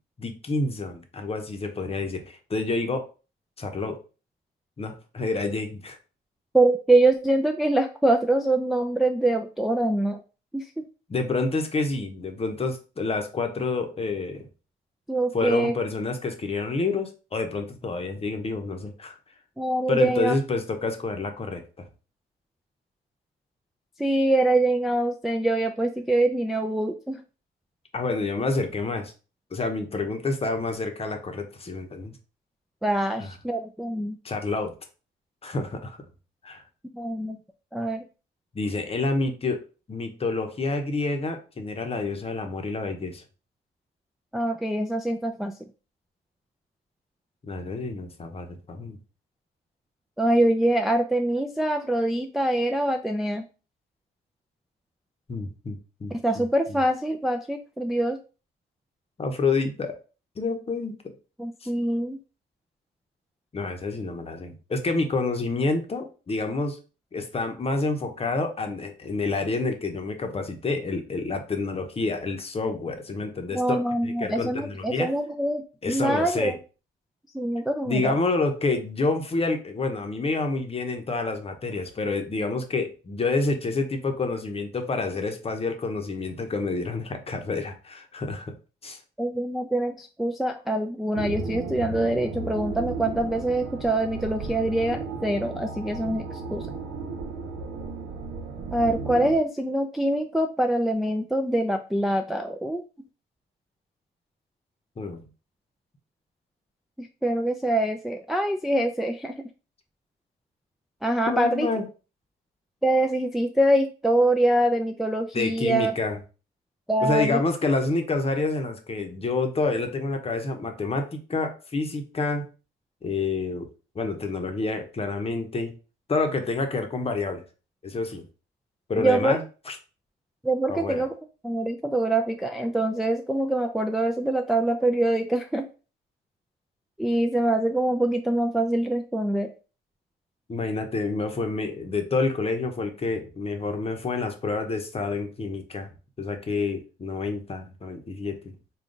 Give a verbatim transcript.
Dickinson, algo así se podría decir. Entonces yo digo Charlotte, no, era Jane. Porque yo siento que las cuatro son nombres de autoras, ¿no? De pronto es que sí, de pronto es- las cuatro eh, Lo fueron que, personas que escribieron libros, o de pronto todavía siguen vivos, no sé. claro, Pero Jane entonces Austen. pues toca escoger la correcta. Sí, era Jane Austen. Yo había puesto que Virginia Woolf. Ah, bueno, yo me acerqué más. O sea, mi pregunta estaba más cerca a la correcta, ¿sí me entiendes? Bash, Ah, claro que no. Charlotte. No, no. A ver. Dice, en la mito- mitología griega, ¿quién era la diosa del amor y la belleza? Ah, ok, eso sí está fácil. No, no, no está fácil para mí. Ay, oye, Artemisa, Afrodita, Hera o Atenea. Mm, mm, mm, Está mm, súper mm. fácil, Patrick, por Dios. Afrodita. Era Afrodita. Así. No, esa sí no me la sé. Es que mi conocimiento, digamos, está más enfocado en, en el área en el que yo me capacité, el, el- la tecnología, el software, ¿sí me entiendes? No, Esto que no, tiene que no, ver con eso no, eso tecnología, no tiene eso lo nada de sé. conocimiento general. Digamos lo que yo fui al, bueno, a mí me iba muy bien en todas las materias, pero eh, digamos que yo deseché ese tipo de conocimiento para hacer espacio al conocimiento que me dieron en la carrera. Eso no tiene excusa alguna. Yo estoy estudiando Derecho. Pregúntame cuántas veces he escuchado de mitología griega. Cero. Así que eso no es excusa. A ver, ¿cuál es el signo químico para elementos de la plata? Uh, Mm. espero que sea ese. Ay, sí es ese. Ajá, Menos Patrick. mal. Te deshiciste de historia, de De mitología. química. O sea, Dale. digamos que las únicas áreas en las que yo todavía la tengo en la cabeza, matemática, física, eh, bueno, tecnología, claramente, todo lo que tenga que ver con variables, eso sí. Pero lo Yo, por- demás, yo porque tengo afuera. como memoria fotográfica. Entonces, como que me acuerdo a veces de la tabla periódica. Y se me hace como un poquito más fácil responder. Imagínate, me fue, me- de todo el colegio fue el que mejor me fue en las pruebas de estado en química. Yo saqué noventa, noventa y siete.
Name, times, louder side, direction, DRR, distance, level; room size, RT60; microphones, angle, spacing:
voice 1, 0.2-3.0 3.6-4.0 4.8-6.0 11.1-14.5 15.3-19.1 19.9-21.6 27.9-29.1 29.5-32.2 33.2-33.3 34.2-34.7 35.4-36.0 36.4-36.6 38.5-39.6 39.9-43.2 47.4-49.0 55.3-56.1 59.2-60.0 60.4-61.0 61.6-61.7 63.5-66.8 67.1-73.8 74.0-75.1 75.8-76.5 77.8-88.6 88.8-89.0 105.0-105.3 111.3-111.9 115.3-116.2 117.0-122.5 123.0-123.7 123.9-125.7 126.1-127.4 127.8-128.2 128.9-129.4 129.7-129.8 130.7-131.0 140.5-145.9 146.2-148.5, left 3 dB, 30° left, 6 dB, 0.8 m, -28 dB
voice 2, 6.5-10.2 10.5-10.9 15.1-15.7 19.6-20.3 24.0-27.2 32.8-34.2 36.9-37.4 37.7-38.0 44.3-45.5 50.2-53.4 56.1-58.2 61.4-62.2 73.5-76.5 77.3-78.2 89.2-96.7 98.7-102.8 107.0-109.3 111.0-111.7 112.8-115.9 116.9-117.4 129.0-129.4 130.4-131.1 131.4-135.6 137.0-139.5, right 1 dB, ahead, 4 dB, 0.3 m, -24 dB
sound 1, 91.1-99.4, right 4 dB, 80° right, 0.9 m, -34 dB
3.6 x 2.3 x 3.8 m, 0.34 s
cardioid pair, 90°, 20 cm